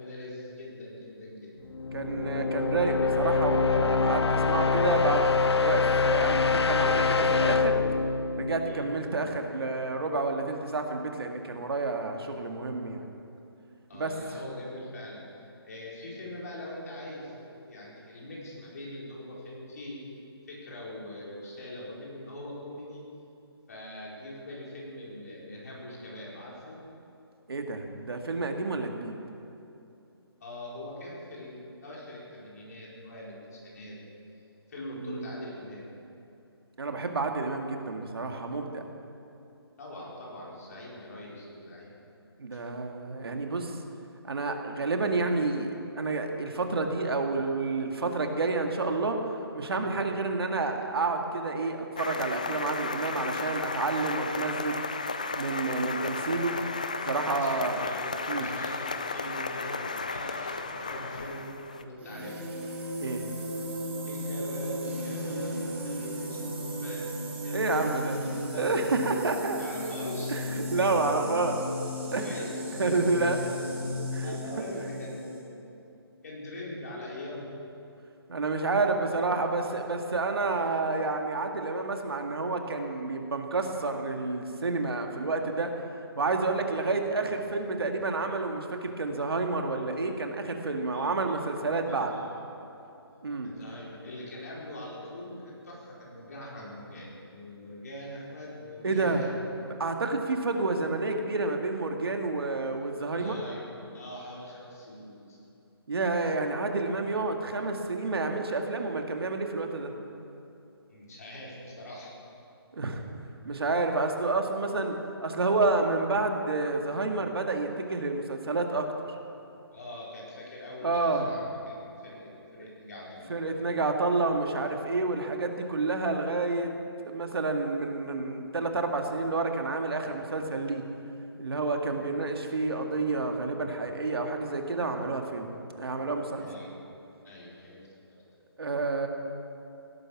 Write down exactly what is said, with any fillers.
كان كان رايق بصراحة، وقعدت اسمعه كده بعد في الآخر. رجعت كملت آخر ربع ولا تلت ساعة في البيت لأن كان ورايا شغل مهم يعني. آه، لأ بس هو جميل فعلًا. آآ في فيلم بقى لو أنت عايز يعني الmix ما بين إن هو فيلم فيه فكرة و ورسالة، وما بين إن هو كوميدي، فجِه في بالي فيلم ال الإرهاب والكباب، عارفه؟ إيه ده؟ ده فيلم قديم ولا جديد؟ آه، هو كان في ال أواخر التمانينات أوائل التسعينات، فيلم بطولة عادل إمام. أنا بحب عادل إمام جدا بصراحة، مبدع. طبعًا، طبعًا، الزعيم يا ريس، الزعيم. ده يعني بص، أنا غالبا يعني أنا الفترة دي أو الفترة الجاية إن شاء الله مش هعمل حاجة غير إن أنا أقعد كده إيه أتفرج على أفلام عادل إمام علشان أتعلم وأتمزج من من تمثيله بصراحة. مم. رُد عليها. إيه الكباب الكباب إيه يا عم ده؟ ما تعرفهاش؟ لا معرفهاش. لا آه، كان كان ترند على أيامه. انا مش عارف بصراحة، بس بس انا يعني عادل امام اسمع ان هو كان بيبقى مكسر السينما في الوقت ده. وعايز اقول لك لغاية اخر فيلم تقريبا عمله، مش فاكر كان زهايمر ولا ايه، كان اخر فيلم وعمل مسلسلات بعد. زهايمر، كان امم زهايمر. اللي كان قبله على طول كان تحفة، كان مرجان أحمد مرجان، مرجان أحمد ايه ده؟ مرجان. اعتقد في فجوة زمنية كبيرة ما بين مرجان و- والزهايمر. وزهايمر آه، حوالي خمس سنين مثلًا. يا يعني عادل امام يقعد خمس سنين ما يعملش افلام؟ امال كان بيعمل ايه في الوقت ده؟ مش عارف بصراحة. مش عارف، اصل اصل مثلا اصل هو من بعد زهايمر بدأ يتجه للمسلسلات اكتر. آه، كانت فاكر أول مسلسل عمله اه، كان فرقة فرقة ناجي عطا الله. فرقة ناجي عطا الله ومش عارف ايه والحاجات دي كلها، لغاية مثلا من من تلات اربع سنين لورا كان عامل اخر مسلسل ليه، اللي هو كان بيناقش فيه قضية غالبا حقيقية او حاجة زي كده، وعملوها فيلم، عملوها مسلسل. آه، أيوه، أيوه افتكرت. آه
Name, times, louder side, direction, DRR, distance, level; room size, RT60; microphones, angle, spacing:
voice 1, 0.0-1.5 8.6-8.9 13.9-20.0 20.5-23.0 23.7-26.8 30.4-33.9 34.7-35.9 39.8-41.9 57.2-59.8 60.1-61.5 61.8-62.4 64.1-67.1 67.4-67.9 68.5-68.7 69.6-70.3 72.2-72.6 74.2-75.6 76.2-77.6 90.9-91.3 91.9-92.3 93.4-99.3 103.1-103.7 103.9-105.4 110.9-112.1 119.7-123.3 136.4-136.8 137.2-138.2, left 1 dB, 40° left, -5 dB, 4.5 m, -42 dB
sound 1, 1.7-9.5, left 4 dB, 85° left, 0.8 m, -25 dB
voice 2, 1.9-7.8 8.4-13.0 13.9-14.1 27.5-29.1 35.0-35.3 36.8-38.8 42.4-43.8 44.2-45.7 46.0-54.8 55.3-56.6 57.0-57.8 58.3-58.5 63.0-63.3 67.5-68.2 68.5-69.6 70.3-70.4 70.7-71.6 72.1-72.3 72.8-73.4 74.1-74.4 78.3-85.7 86.2-92.1 93.2-93.5 98.8-99.3 99.8-103.4 105.9-109.9 112.7-113.0 113.5-118.9 120.8-121.3 122.6-122.7 123.3-126.7 127.1-130.8 131.4-135.5 135.8-136.5 138.6-139.1, right 3 dB, 65° right, 4 dB, 1.9 m, -29 dB
sound 2, 52.0-61.8, left 4 dB, 20° left, 0.3 m, -34 dB
sound 3, 62.0-75.4, equal, 30° right, 3.2 m, -35 dB
17.0 x 11.5 x 7.2 m, 2.7 s
hypercardioid pair, 175°, 13 cm